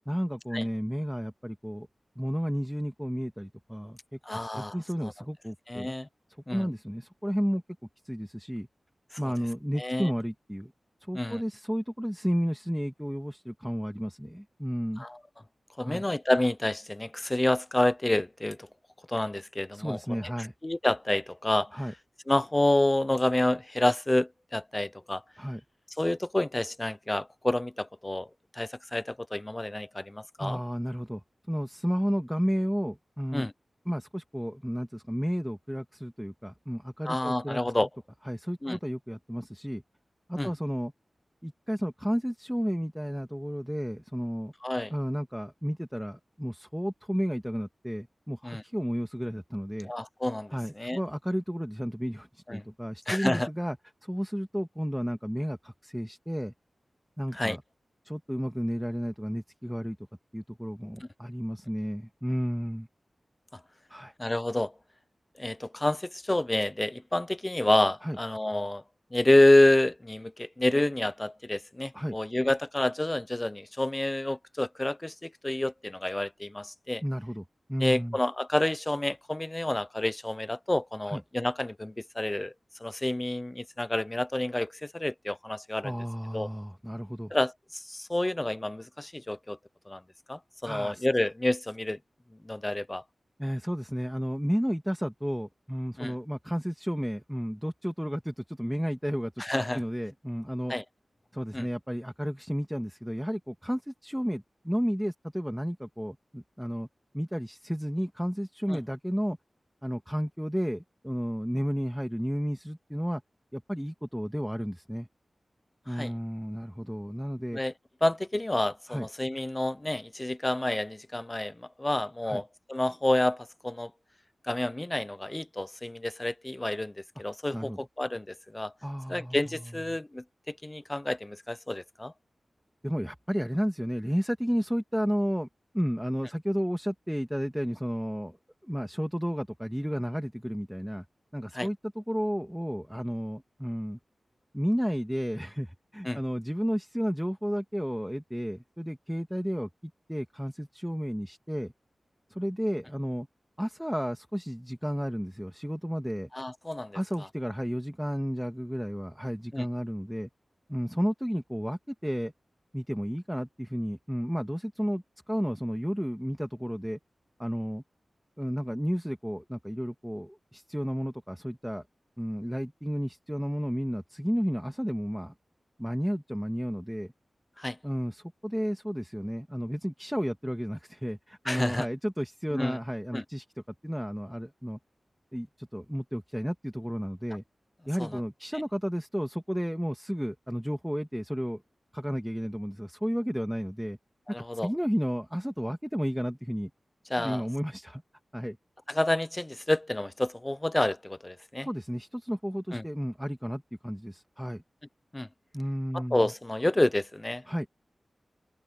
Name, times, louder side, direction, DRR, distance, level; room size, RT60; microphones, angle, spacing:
voice 1, 0.1-1.9 2.2-5.9 6.5-7.6 8.0-8.7 9.2-10.7 11.1-15.1 15.8-16.1 19.7-20.5 21.7-21.9 25.4-25.6 30.4-33.5 33.9-37.6 38.3-39.8 40.3-40.9 41.4-44.5 44.9-49.9 50.5-53.8 54.0-56.5 57.2-57.6 58.0-60.0 60.3-62.9 63.9-64.1 68.0-68.2 71.9-72.2 77.0-78.2 81.1-81.2 85.8-87.3 90.6-91.1 93.4-99.4 99.7-100.7 101.3-106.9 107.1-109.4 109.8-113.2 113.5-115.1 115.9-117.6 118.9-119.1 122.2-122.4 127.5-127.9 128.8-130.0 132.8-135.5 135.7-138.4 138.6-141.1 141.3-144.0 144.5-149.7 150.1-151.7 152.3-153.3 153.6-156.3 156.9-160.3 160.7-162.3 162.7-167.0 167.4-167.8 168.4-171.8 172.2-175.3 175.8-177.1 177.8-184.8 185.3-187.4 187.9-191.6 191.9-194.0 194.6-196.7 197.2-198.0 198.3-198.6 201.6-204.6 205.5-206.3 207.5-207.7, equal, ahead, 2.1 m, -32 dB
voice 2, 4.3-4.8 5.0-5.1 5.7-6.1 6.5-6.7 9.8-10.1 11.1-11.4 15.0-15.2 15.8-18.7 19.1-20.3 20.6-21.8 22.3-25.2 26.0-30.6 33.3-33.5 37.0-37.9 38.6-38.8 40.4-40.5 44.6-44.9 48.4-48.6 49.8-51.0 52.5-52.6 53.1-53.5 57.3-57.6 63.5-63.6 64.2-64.7 65.4-68.8 69.1-77.0 77.8-82.5 82.8-85.9 86.3-86.5 87.3-89.6 89.9-90.0 90.3-92.0 92.4-93.0 96.0-96.1 99.4-99.8 100.7-100.8 101.5-101.7 108.7-108.8 115.9-116.1 117.5-117.7 118.0-123.9 124.4-128.7 129.1-132.1 141.5-141.7 146.0-146.2 156.3-157.0 159.5-159.7 177.6-177.8 181.5-181.9 182.5-182.8 183.1-183.2 188.0-188.2 194.3-194.7 197.1-197.4 198.9-201.7 202.7-202.8 205.1-205.3 205.9-207.4, left 1 dB, 20° left, 0.7 m, -28 dB
open air
wide cardioid pair, 85°, 0 cm